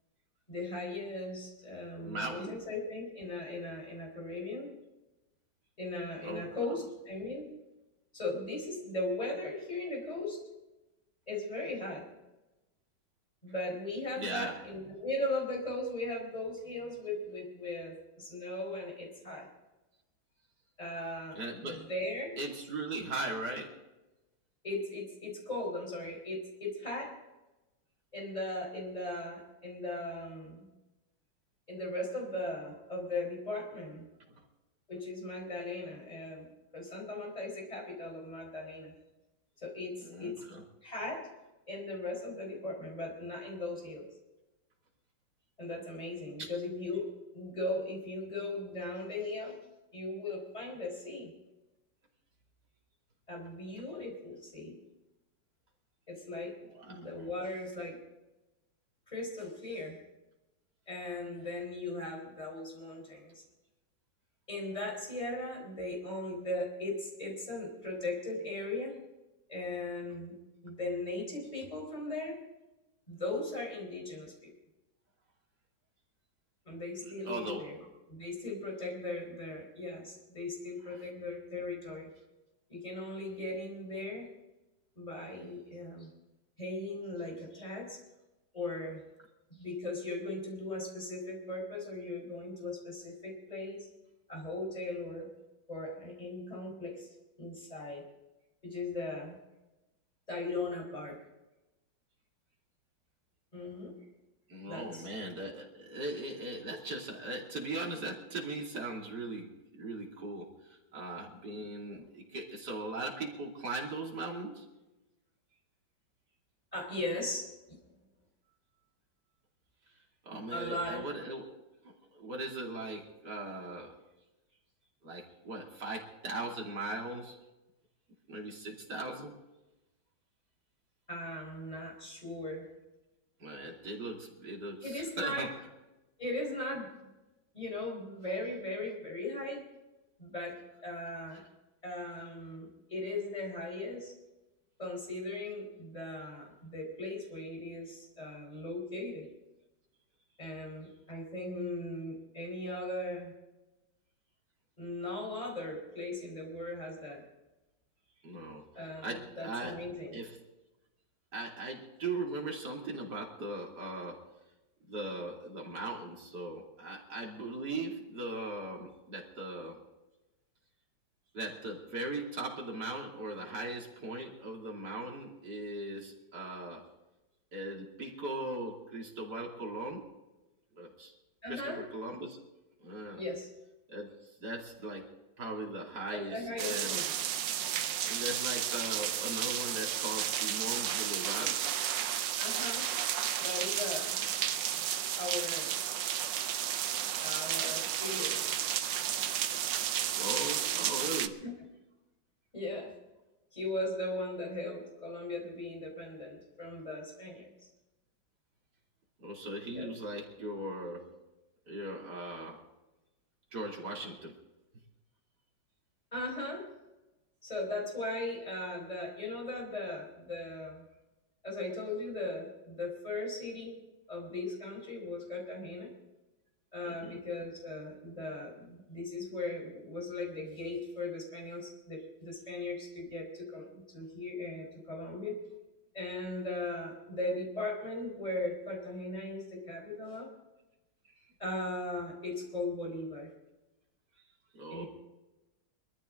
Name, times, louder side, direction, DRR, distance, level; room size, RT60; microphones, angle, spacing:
voice 1, 0.5-4.7 5.8-7.5 8.1-10.4 11.3-12.0 13.4-19.5 20.8-21.4 21.6-22.4 23.0-23.1 24.6-27.1 28.1-30.7 31.7-34.1 34.9-36.5 36.7-38.9 39.6-40.3 40.8-41.2 41.7-44.0 45.6-49.6 49.9-51.3 53.3-54.8 56.1-56.5 56.8-58.0 59.1-60.0 60.9-63.4 64.5-69.0 69.5-70.4 70.6-72.4 73.1-74.5 76.6-82.1 82.7-84.3 85.0-86.1 86.6-88.0 88.5-89.0 89.5-93.9 94.3-95.3 95.7-97.1 97.4-98.0 98.6-99.4 100.3-101.2 103.5-103.9 104.7-105.1 111.5-111.7 111.9-112.0 116.7-117.8 120.5-121.0 131.1-132.6 134.8-135.5 136.2-137.1 137.5-139.6 140.2-140.6 140.8-141.4 141.8-144.1 144.8-149.3 150.4-153.3 154.8-157.2 158.7-160.2 181.4-181.8 183.2-183.5 186.1-187.1 192.4-192.9 193.4-194.2 195.2-195.8 197.2-198.4 201.4-201.5 202.5-202.9 203.5-207.5 209.7-209.9 216.1-216.6 217.4-220.8 221.4-223.8 224.1-225.9 226.7-235.4 235.9-240.3 241.4-243.3 244.7-244.9, left 2 dB, 20° left, 0 dB, 4.3 m, -38 dB
voice 2, 2.0-2.6 6.2-6.6 14.1-14.6 21.3-21.9 22.4-23.7 40.0-40.6 46.4-46.5 56.8-57.1 77.0-77.6 104.5-114.6 120.3-121.6 122.1-123.9 125.0-127.4 128.3-129.3 133.4-135.5 158.2-158.6 159.0-159.8 160.1-160.4 161.3-164.2 164.9-169.8 171.3-176.8 177.5-180.1 180.7-181.1 181.5-182.4 182.8-183.2 183.9-184.1 184.4-185.1 185.4-187.0 188.0-191.6 194.2-194.3 200.1-201.4 209.2-211.1 211.7-212.6 213.5-214.3 226.8-227.2 244.5-244.8, right 2 dB, 60° right, -1 dB, 3.4 m, -39 dB
sound 1, 186.6-201.3, right 10 dB, 75° right, 1.4 m, -32 dB
23.0 x 13.5 x 3.8 m, 1.0 s
omnidirectional pair, 2.0 m